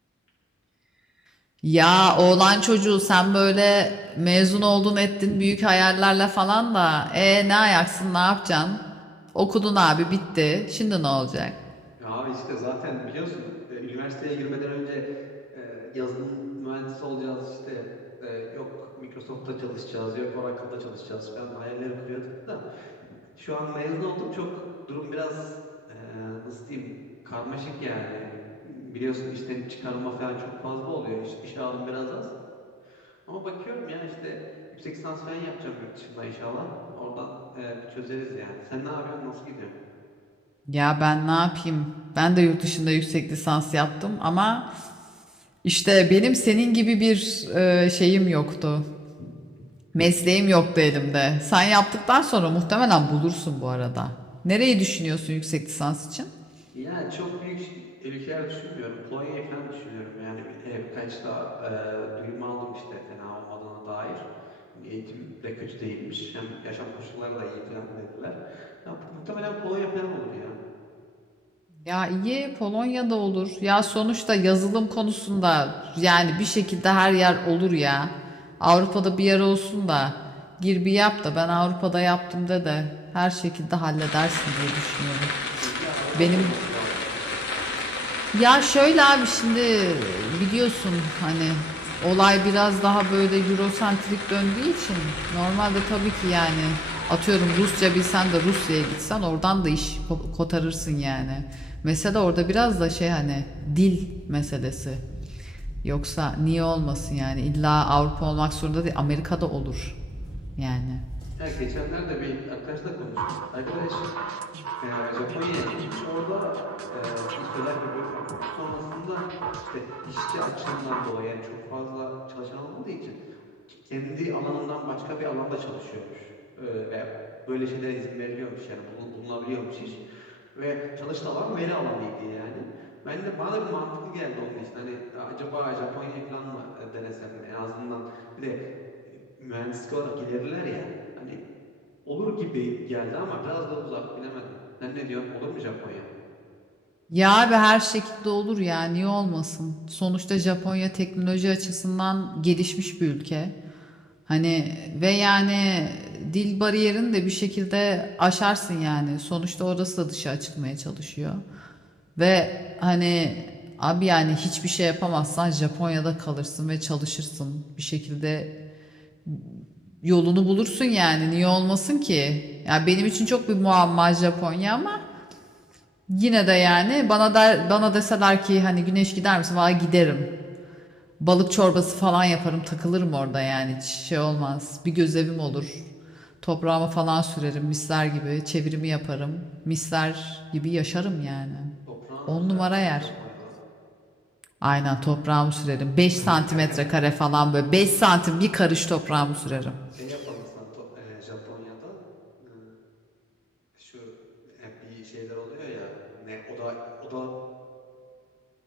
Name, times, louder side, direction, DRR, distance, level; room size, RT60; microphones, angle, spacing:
voice 1, 1.6-8.8 9.3-11.5 40.7-41.9 42.2-44.8 45.6-48.8 49.9-54.1 54.4-56.3 71.9-78.1 78.6-80.2 80.6-85.3 85.6-85.7 86.1-86.5 88.3-91.6 92.0-96.8 97.1-105.0 105.4-105.5 105.8-109.9 110.6-111.0 147.1-153.5 154.3-161.7 162.2-162.5 162.8-163.4 163.8-168.5 169.3-169.6 170.0-175.0 176.1-180.3 181.2-185.8 186.5-191.7 192.3-193.1 194.6-199.7, equal, 5° right, 6 dB, 0.5 m, -22 dB
voice 2, 12.0-15.3 15.5-17.9 18.2-18.6 19.0-22.2 22.5-22.9 23.4-25.5 25.9-26.9 27.2-28.3 28.6-32.3 32.8-34.4 34.8-36.7 36.9-39.7 49.2-49.3 56.7-70.6 85.6-87.4 111.3-114.0 114.8-116.6 116.9-119.8 120.1-123.4 123.9-126.3 126.6-127.1 127.5-138.7 139.1-140.9 141.2-141.4 142.0-146.1 191.9-193.6 196.2-196.8 199.9-202.0 202.4-202.7 203.8-204.1 204.5-207.3, equal, 65° left, -4 dB, 2.9 m, -33 dB
sound 1, 84.0-99.0, left 2 dB, 50° left, 1.4 m, -31 dB
sound 2, 94.9-111.8, equal, 25° left, 3.7 m, -37 dB
sound 3, 113.2-121.2, right 6 dB, 75° right, 0.5 m, -34 dB
26.0 x 10.5 x 3.0 m, 2.2 s
head